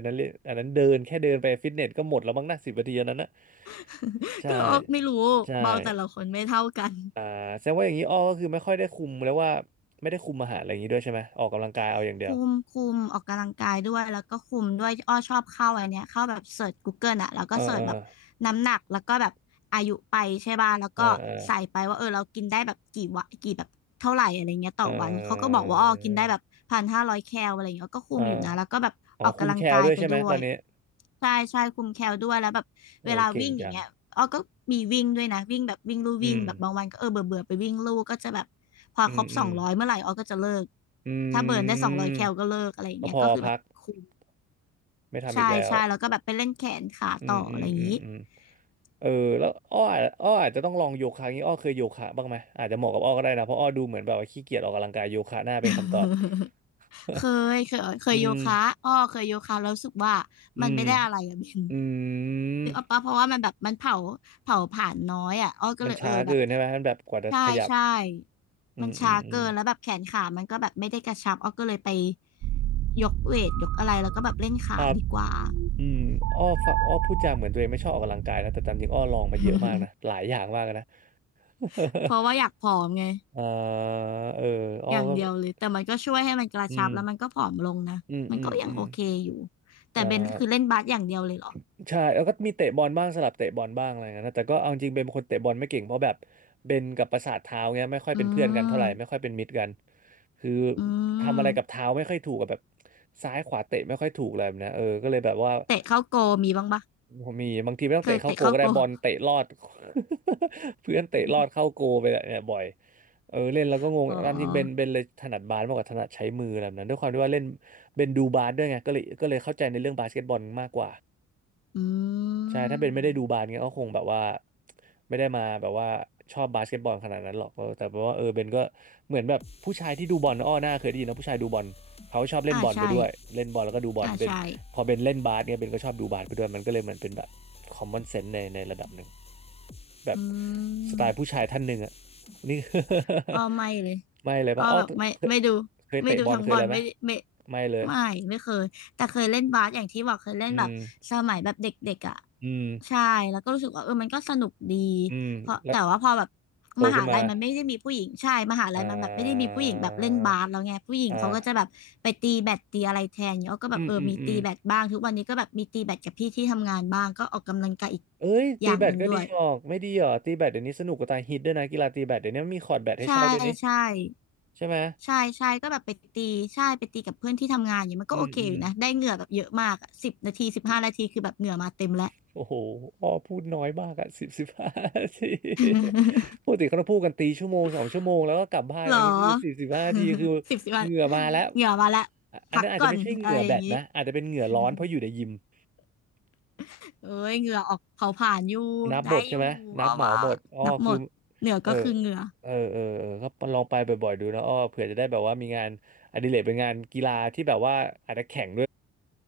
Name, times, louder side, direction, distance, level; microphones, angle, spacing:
voice 1, 0.0-3.3 3.6-3.7 4.4-4.8 5.5-5.9 7.2-9.6 10.0-12.4 17.5-18.0 21.0-21.5 24.8-25.8 28.1-28.5 29.2-30.6 33.0-33.7 36.2-36.6 39.1-39.6 41.1-42.3 43.1-43.6 45.1-45.8 47.2-48.2 49.0-56.1 57.1-57.2 58.1-58.5 60.6-61.0 61.7-62.8 65.8-67.7 68.8-69.5 74.8-75.0 75.8-80.8 81.6-82.1 83.3-85.2 86.7-87.0 88.1-88.9 90.0-90.4 91.9-96.2 96.6-99.7 100.4-100.8 101.2-102.6 103.2-105.6 107.2-112.7 113.3-121.0 122.5-124.4 125.1-131.7 132.1-134.3 134.7-137.3 137.7-139.0 140.0-140.2 140.9-141.9 142.4-143.4 144.2-144.8 145.2-145.3 145.9-146.8 147.5-147.9 150.5-150.9 152.4-152.8 155.1-155.8 156.8-157.3 158.8-160.3 161.1-161.4 163.7-164.5 168.2-173.5 174.6-174.9 178.1-178.7 182.4-185.9 186.5-190.4 190.8-191.6 192.5-195.4 198.8-201.1 201.7-201.9 202.4-205.8 206.1-208.7, right 5 dB, 25° right, 1.3 m, -28 dB
voice 2, 3.7-7.1 12.3-17.9 18.4-19.3 19.7-23.7 24.0-26.4 26.7-28.9 29.2-30.4 31.2-33.9 34.2-38.4 39.0-40.7 41.3-43.5 44.0-44.1 45.3-48.0 55.6-56.5 56.9-60.3 60.6-61.7 62.6-66.3 67.3-68.2 68.8-72.1 73.0-75.6 79.4-79.9 81.7-81.8 82.1-83.2 84.9-88.0 88.3-89.5 89.9-91.5 98.1-99.0 100.8-101.6 105.7-106.8 108.0-108.8 114.1-114.7 121.7-123.0 132.5-133.1 134.0-134.6 140.1-141.1 143.3-144.0 144.6-145.7 146.0-147.2 147.8-152.2 152.8-155.1 155.5-156.3 156.8-168.0 168.6-169.3 173.1-174.1 175.1-182.1 185.6-186.4 187.7-187.9 188.9-189.4 189.7-192.1 192.5-193.8 194.5-194.8 196.6-200.4 200.6-201.0 201.4-202.3, left 12 dB, 55° left, 0.7 m, -27 dB
sound 1, 72.4-79.6, right 14 dB, 60° right, 0.6 m, -28 dB
sound 2, 129.4-143.0, left 3 dB, 20° left, 3.0 m, -49 dB
cardioid pair, 90°, 30 cm